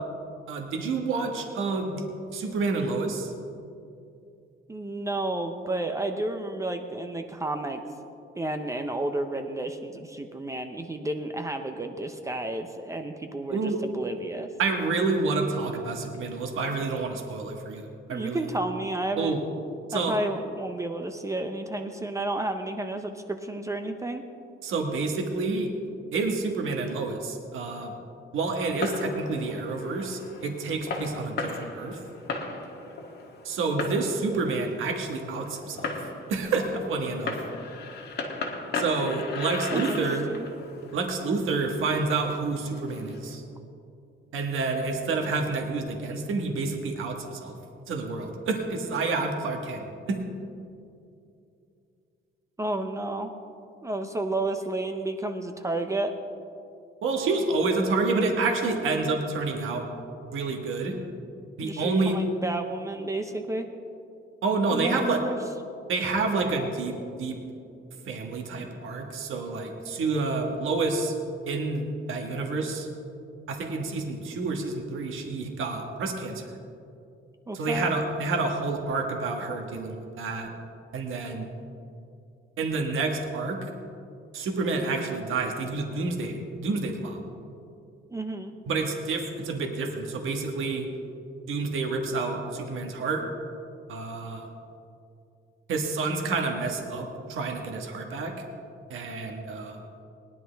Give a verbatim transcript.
Uh, did you watch uh, Superman and Lois? No, but I do remember, like, in the comics and in older renditions of Superman, he didn't have a good disguise, and people were just Ooh. oblivious. I really want to talk about Superman and Lois, but I really don't want to spoil it for you. I really... You can tell me. I haven't. Oh, so, I probably won't be able to see it anytime soon. I don't have any kind of subscriptions or anything. So basically, in Superman and Lois, uh, while it is technically the Arrowverse, it takes place on a different Earth. So this Superman actually outs himself. Funny enough. So Lex Luthor, Lex Luthor finds out who Superman is, and then instead of having that used against him, he basically outs himself to the world. It's I am Clark Kent. Oh no! Oh, so Lois Lane becomes a target. Well, she was always a target, but it actually ends up turning out really good. The only Batwoman, basically. Oh no, they have like they have like a deep, deep family type arc. So like to uh, Lois in that universe, I think in season two or season three, she got breast cancer. Okay. So they had a they had a whole arc about her dealing with that, and then in the next arc, Superman actually dies. They do the Doomsday Doomsday plot, mm-hmm. but it's diff it's a bit different. So basically, Doomsday rips out Superman's heart. Uh, his son's kind of messed up trying to get his heart back, and uh,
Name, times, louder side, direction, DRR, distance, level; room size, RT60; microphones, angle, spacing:
voice 1, 0.5-2.1 2.3-3.3 13.5-13.8 14.6-18.5 19.2-19.4 19.9-20.2 24.6-25.7 26.1-27.9 28.3-32.0 33.4-35.9 36.3-37.3 38.7-40.2 40.9-43.4 44.3-47.5 47.9-50.2 57.0-59.8 60.3-61.0 61.6-62.2 64.4-65.2 65.9-67.4 68.1-71.1 71.5-72.9 73.5-76.6 77.5-80.5 80.9-81.5 82.6-83.6 84.3-87.2 88.7-90.9 91.5-93.2 93.9-94.5 95.7-98.3 98.9-99.8, right 3 dB, 75° right, 2 dB, 1.5 m, -28 dB
voice 2, 4.7-7.8 8.4-14.5 18.1-19.4 19.9-24.2 39.7-40.5 52.6-53.3 53.8-56.1 61.6-63.7 64.7-65.4 77.5-77.9 88.1-88.5, right 2 dB, 15° right, 6 dB, 0.5 m, -31 dB
Fireworks, 28.5-43.4, left 3 dB, 50° left, 1.5 m, -37 dB
20.0 x 10.5 x 3.4 m, 2.6 s
cardioid pair, 175°, 21 cm